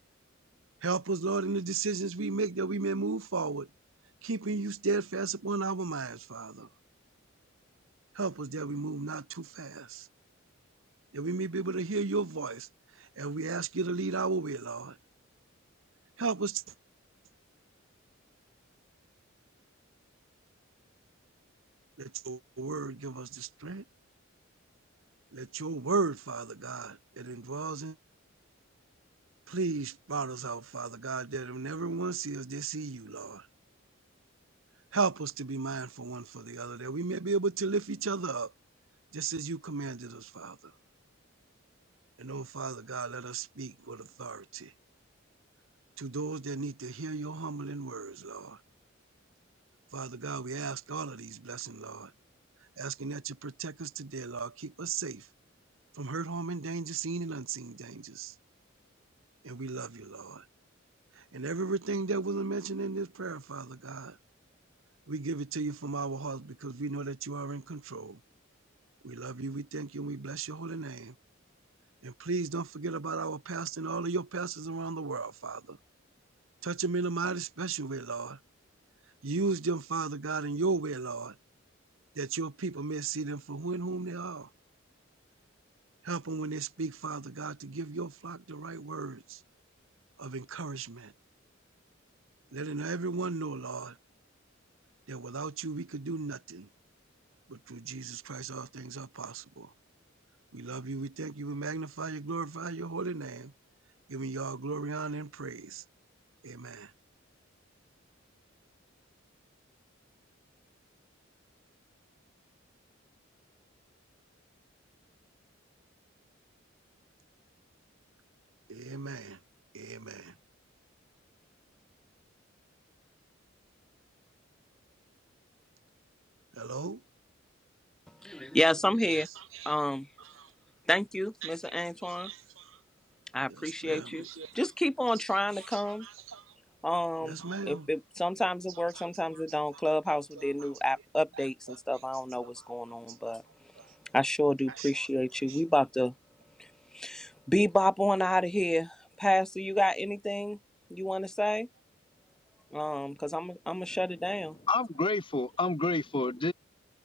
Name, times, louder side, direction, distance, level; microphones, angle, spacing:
voice 1, 0.8-3.7 4.2-6.7 8.1-10.1 11.1-12.7 13.0-15.0 16.2-16.6 22.0-23.8 25.3-28.0 29.5-33.5 34.9-38.5 39.1-40.7 42.2-44.7 46.0-48.6 49.9-52.1 52.8-55.3 55.9-58.3 59.4-60.4 61.2-64.2 65.1-68.2 69.0-71.1 72.0-75.8 76.6-78.4 79.2-81.4 82.1-84.5 86.0-89.4 90.2-91.1 92.5-94.0 95.1-96.7 97.5-99.7 100.5-103.5 104.1-105.8 106.4-106.9 118.7-119.4 119.7-120.3 126.6-127.0 128.9-129.8 130.2-130.5 131.4-131.7 132.0-132.8 133.5-134.7 135.1-136.4 137.2-137.9 138.7-139.8 140.1-140.2 140.6-140.8 141.3-141.5 141.9-142.0 142.4-142.7 143.1-143.2 143.8-143.9 144.7-145.1 145.4-145.6, right 4 dB, 85° right, 1.1 m, -35 dB
voice 2, 128.2-129.3 129.7-130.1 130.9-132.3 133.3-134.3 134.5-136.1 136.8-137.4 137.7-143.4 144.1-146.1 146.9-150.6 150.9-151.7 152.7-154.6, equal, 5° left, 0.6 m, -29 dB
voice 3, 154.7-156.5, left 3 dB, 25° left, 1.7 m, -29 dB
head